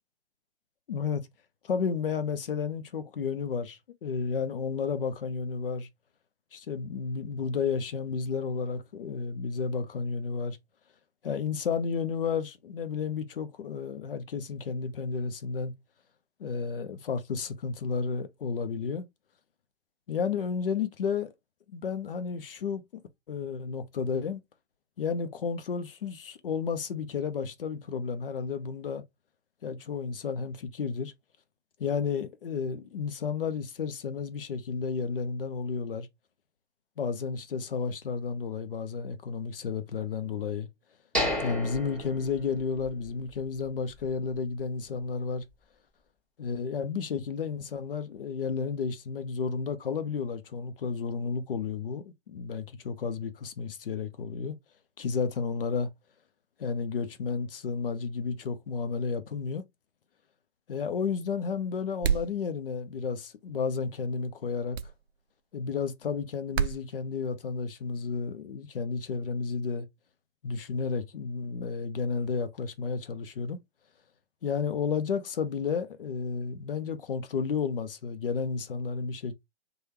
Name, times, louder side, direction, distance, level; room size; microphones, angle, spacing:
voice 1, 0.9-1.2 1.6-5.9 6.5-10.6 11.2-15.7 16.4-19.1 20.1-21.3 21.7-22.8 23.3-24.4 25.0-29.0 29.6-31.1 31.8-36.1 37.0-40.7 41.4-45.4 46.4-54.6 55.0-55.9 56.6-59.6 60.7-64.8 65.5-69.9 70.4-73.6 74.4-79.3, left 5 dB, 55° left, 0.6 m, -32 dB
sound 1, 41.1-43.1 43.4-43.5 44.0-44.2, left 1 dB, 5° left, 1.3 m, -32 dB
sound 2, 62.0-62.4 64.7-64.9 66.5-66.8, right 7 dB, 65° right, 0.5 m, -27 dB
3.2 x 2.3 x 3.1 m
figure-of-eight pair, 130°, 33 cm